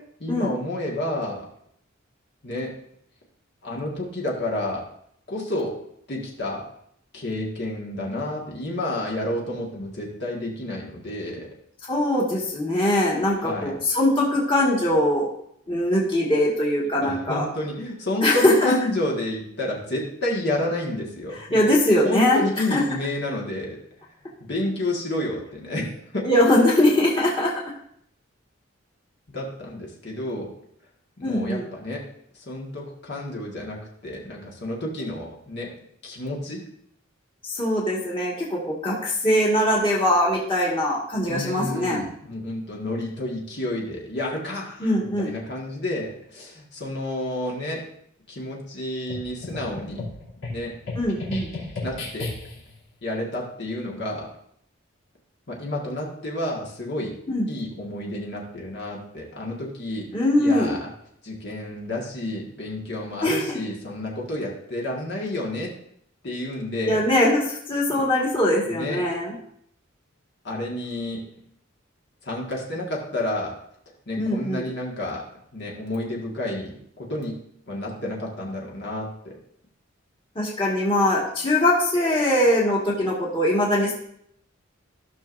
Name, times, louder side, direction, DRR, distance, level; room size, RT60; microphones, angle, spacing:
voice 1, 0.2-1.5 2.4-2.7 3.6-4.9 5.3-5.8 6.1-6.7 7.1-11.5 13.4-13.8 17.0-21.6 22.0-23.8 24.4-26.3 29.3-30.5 31.2-32.1 32.4-35.7 36.0-36.6 41.3-47.8 48.3-50.1 50.5-50.8 51.8-52.3 53.0-54.3 55.5-57.2 57.5-60.1 60.4-60.9 61.2-65.7 66.2-67.0 67.9-68.0 68.7-69.1 70.4-71.2 72.2-73.6 74.1-75.2 75.5-77.4 77.7-79.3, left 1 dB, 60° left, -2 dB, 1.7 m, -30 dB
voice 2, 11.8-15.3 15.7-17.5 18.2-18.7 21.5-22.4 22.7-22.8 26.2-27.5 31.2-31.7 37.4-42.0 44.8-45.3 51.0-51.5 57.3-57.5 60.1-60.8 63.2-63.6 66.9-69.3 74.2-74.7 80.4-83.9, left 1 dB, 25° left, -4 dB, 1.8 m, -21 dB
sound 1, 49.1-52.7, left 3 dB, 80° left, 3.1 m, -34 dB
15.5 x 6.0 x 2.6 m, 0.69 s
head